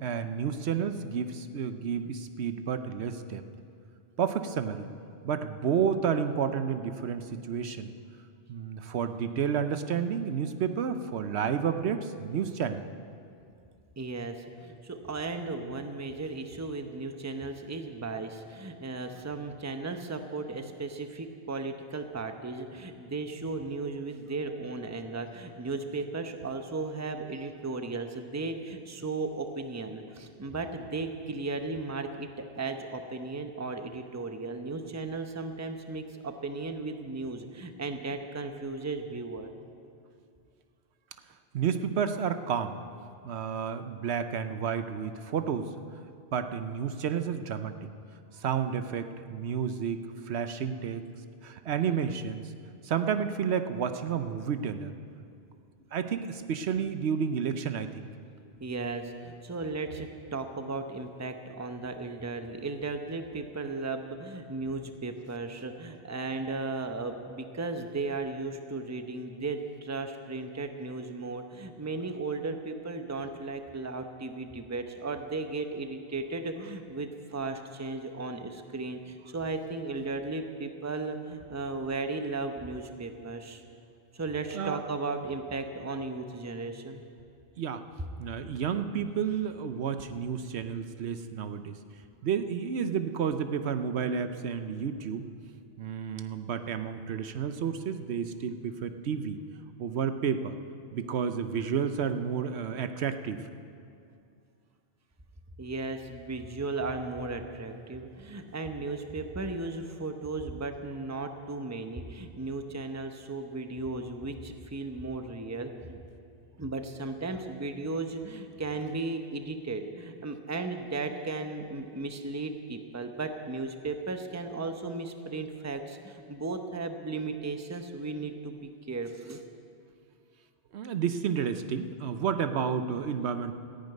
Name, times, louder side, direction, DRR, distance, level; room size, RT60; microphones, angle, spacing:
voice 1, 0.0-3.4 4.2-4.9 5.2-7.9 8.5-12.8 41.5-42.7 43.2-45.8 46.3-47.8 48.3-51.0 51.4-52.5 52.8-54.9 55.9-58.1 84.5-84.8 87.6-87.8 88.2-91.8 92.2-95.3 95.8-99.4 99.8-100.6 100.9-103.4 130.7-133.5, right 7 dB, 70° right, 9 dB, 0.9 m, -31 dB
voice 2, 14.0-39.5 58.6-83.6 84.1-87.0 105.6-116.0 116.6-129.4, right 3 dB, 15° right, 7 dB, 0.8 m, -36 dB
14.5 x 10.5 x 9.2 m, 2.4 s
omnidirectional pair, 1.2 m